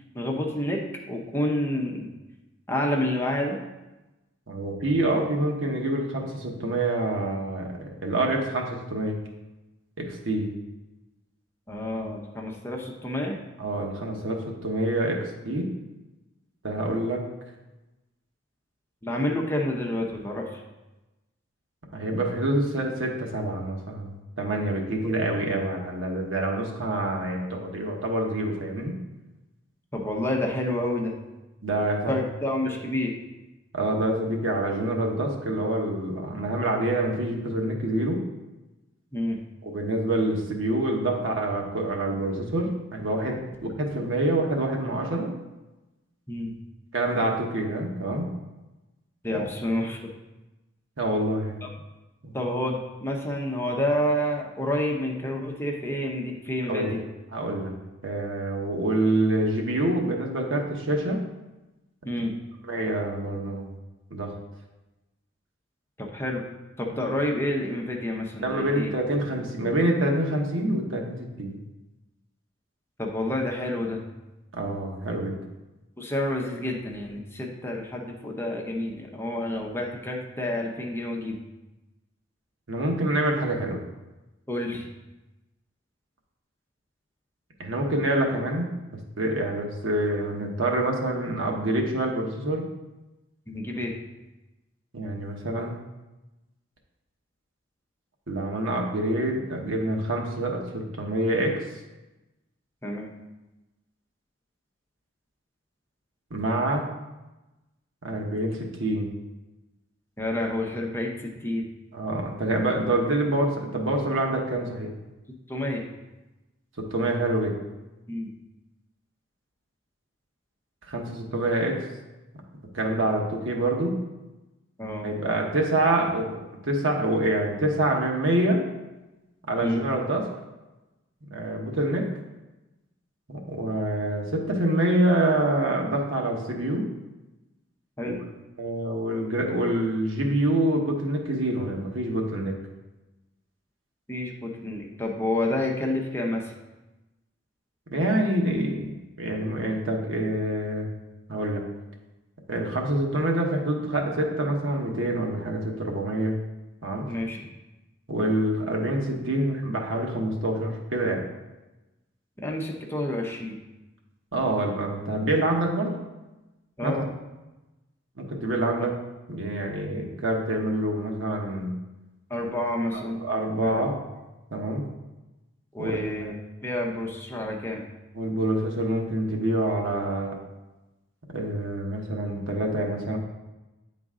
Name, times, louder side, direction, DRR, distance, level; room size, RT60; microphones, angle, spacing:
voice 1, 0.1-0.8 1.1-2.1 2.7-3.6 11.7-13.4 19.0-20.6 29.9-31.1 32.1-33.1 39.1-39.4 46.3-46.5 49.2-50.0 51.6-51.7 52.3-57.0 62.0-62.4 66.0-66.4 66.8-68.9 73.0-74.0 76.0-81.4 84.5-84.9 93.5-94.0 102.8-103.1 110.2-111.1 111.4-111.6 115.5-115.8 118.1-118.3 124.8-125.1 129.6-129.8 138.0-138.2 144.1-146.4 157.1-157.5 162.4-163.6 166.8-167.1 172.3-173.2 173.6-173.9 175.7-176.4 176.6-177.8, left 1 dB, 15° left, 0 dB, 0.8 m, -29 dB
voice 2, 4.5-7.7 8.0-9.2 10.0-10.5 13.6-15.7 16.6-17.2 21.9-29.0 31.6-32.1 33.7-38.2 39.6-43.4 43.8-45.3 46.9-48.3 49.3-49.4 51.0-51.5 52.2-52.3 56.7-56.9 57.3-57.7 58.0-61.2 62.7-63.7 64.1-64.3 68.4-71.5 74.5-75.4 82.7-83.8 87.6-88.7 89.2-92.6 94.9-95.7 98.3-101.6 106.3-106.9 108.0-109.1 111.9-114.9 116.9-117.5 120.9-121.8 122.7-124.0 125.0-128.6 129.5-130.2 131.2-132.1 133.3-136.9 138.0-138.2 138.6-142.5 147.9-148.9 149.2-150.9 151.3-151.6 152.5-156.4 156.8-157.1 158.1-161.2 164.3-166.0 166.8-167.0 168.2-169.0 169.3-171.7 172.9-173.9 174.5-174.8 175.8-176.0 178.1-180.3 181.3-183.2, right 1 dB, 90° right, 1 dB, 1.1 m, -26 dB
9.2 x 4.0 x 3.7 m, 1.0 s
head